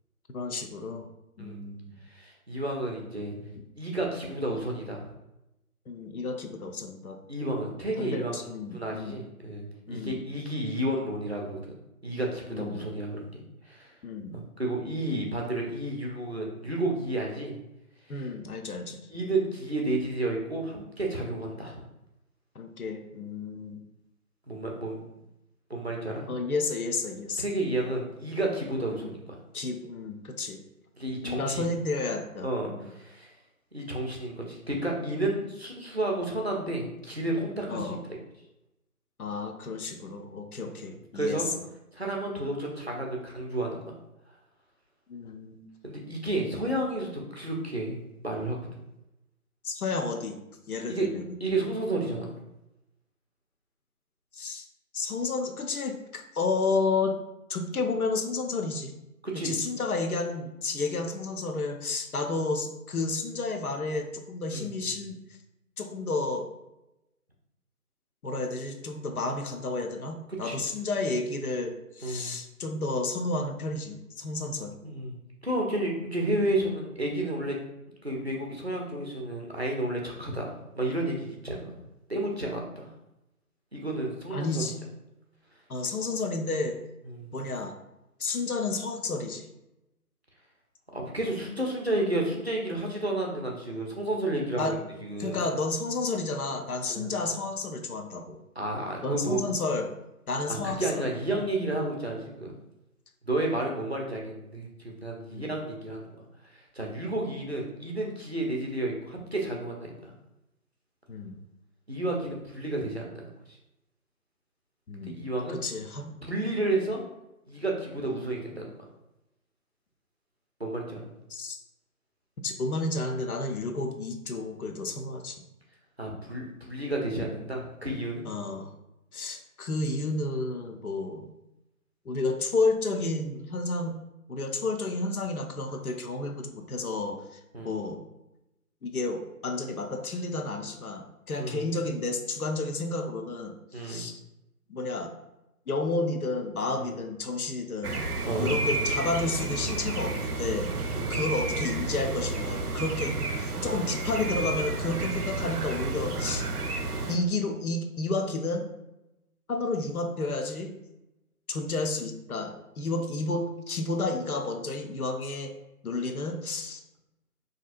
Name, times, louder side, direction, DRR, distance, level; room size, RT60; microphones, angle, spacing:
voice 1, 0.3-1.1 1.4-2.0 4.5-4.6 5.9-7.2 8.0-9.2 9.9-10.2 12.5-12.9 14.0-14.4 18.1-19.1 22.6-23.8 26.3-27.4 28.9-29.1 29.5-30.6 31.2-32.9 37.7-38.0 39.2-41.4 45.1-45.7 49.6-50.4 50.7-51.3 54.3-54.7 54.9-57.2 57.5-58.9 59.3-65.2 65.8-66.5 68.2-74.7 84.3-84.7 85.7-86.8 87.3-87.7 88.2-89.5 94.6-94.8 95.2-98.4 99.0-99.9 100.3-101.1 105.3-105.6 111.1-111.3 114.9-116.2 121.3-121.6 122.4-125.4 128.2-128.7 129.1-131.3 132.1-134.0 134.3-138.0 138.8-143.5 143.8-144.2 144.7-145.2 145.7-148.0 148.4-150.7 151.1-156.5 157.1-158.7 159.5-160.8 161.5-165.5 165.8-166.8, left 3 dB, 75° left, 5 dB, 0.6 m, -31 dB
voice 2, 2.1-3.4 3.8-5.0 7.3-11.6 12.0-13.9 14.3-17.6 18.1-18.3 19.1-21.8 24.5-25.0 25.7-26.3 27.4-29.4 31.0-31.6 32.4-33.3 33.7-38.2 40.6-41.5 41.9-43.9 45.8-48.0 48.2-48.6 50.9-51.1 51.4-52.3 59.2-59.6 64.5-64.7 70.4-70.6 72.0-72.4 74.8-75.2 75.4-77.6 78.0-81.7 82.1-82.9 83.7-84.6 87.1-87.3 90.9-95.4 96.9-97.1 98.6-99.4 100.5-102.5 103.2-106.1 106.4-110.1 111.9-113.3 115.0-115.6 116.2-117.0 117.5-118.7 120.6-121.0 126.0-128.3 137.5-137.7 141.4-141.7 143.7-144.1 146.7-147.0 148.3-148.5 150.9-151.2, right 1 dB, 45° right, -1 dB, 0.5 m, -31 dB
sound 1, 147.8-157.2, right 3 dB, 85° right, 0.6 m, -31 dB
3.5 x 2.7 x 2.4 m, 0.91 s
figure-of-eight pair, 170°, 45 cm